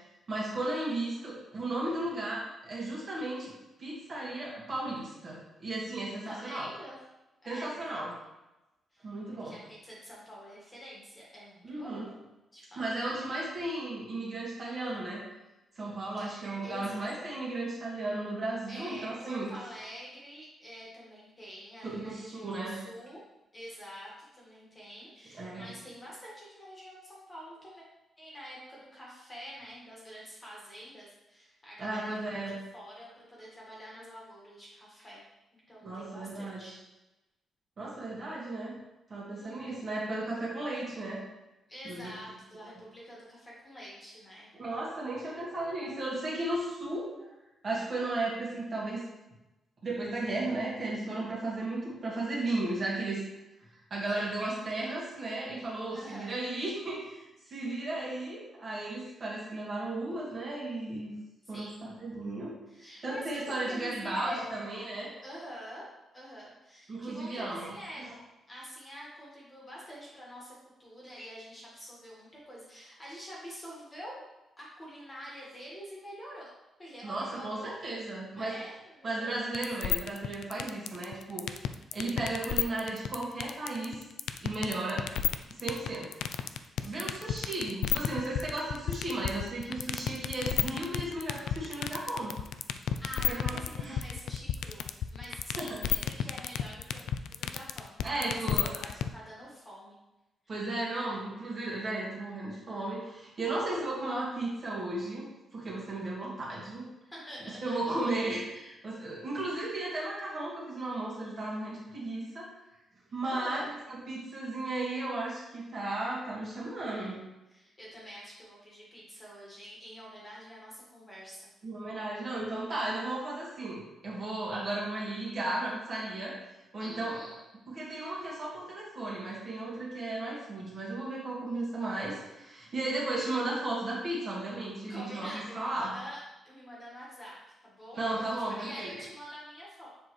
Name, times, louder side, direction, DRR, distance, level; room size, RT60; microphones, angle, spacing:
voice 1, 0.3-3.5 3.8-6.7 7.4-8.1 9.0-9.6 11.6-12.1 12.7-15.2 15.7-19.5 21.8-22.8 25.3-25.7 31.8-32.6 35.8-36.7 37.8-38.7 39.1-41.2 41.8-42.1 42.6-42.7 44.6-47.1 47.6-49.0 49.8-53.2 53.9-61.1 61.5-62.5 63.0-65.1 66.9-67.7 77.0-78.5 79.0-81.5 81.9-84.0 84.4-85.1 85.6-86.1 86.8-92.3 93.3-94.0 95.5-95.8 98.0-98.8 100.5-105.3 105.5-106.8 107.6-112.5 113.1-113.6 113.9-117.2 121.6-126.4 126.7-127.2 127.7-135.9 137.9-138.9, right 2 dB, 35° right, -5 dB, 1.7 m, -35 dB
voice 2, 6.2-7.0 7.4-8.1 8.9-12.1 12.5-12.8 16.2-17.1 18.7-23.2 23.5-27.8 28.2-35.2 35.7-36.7 39.4-39.9 41.7-44.5 54.1-54.4 55.9-56.3 61.4-61.8 62.7-64.5 65.2-65.9 66.1-70.5 70.8-74.2 74.6-76.5 76.8-77.7 78.3-79.5 86.9-87.1 93.0-97.0 97.3-98.0 98.3-99.9 107.1-107.8 113.2-113.7 117.5-121.5 126.8-127.4 134.9-139.9, equal, 15° left, -5 dB, 1.6 m, -47 dB
sound 1, 79.5-99.1, left 10 dB, 85° left, 0.3 m, -30 dB
7.2 x 4.2 x 3.2 m, 0.99 s
cardioid pair, 160°, 0 cm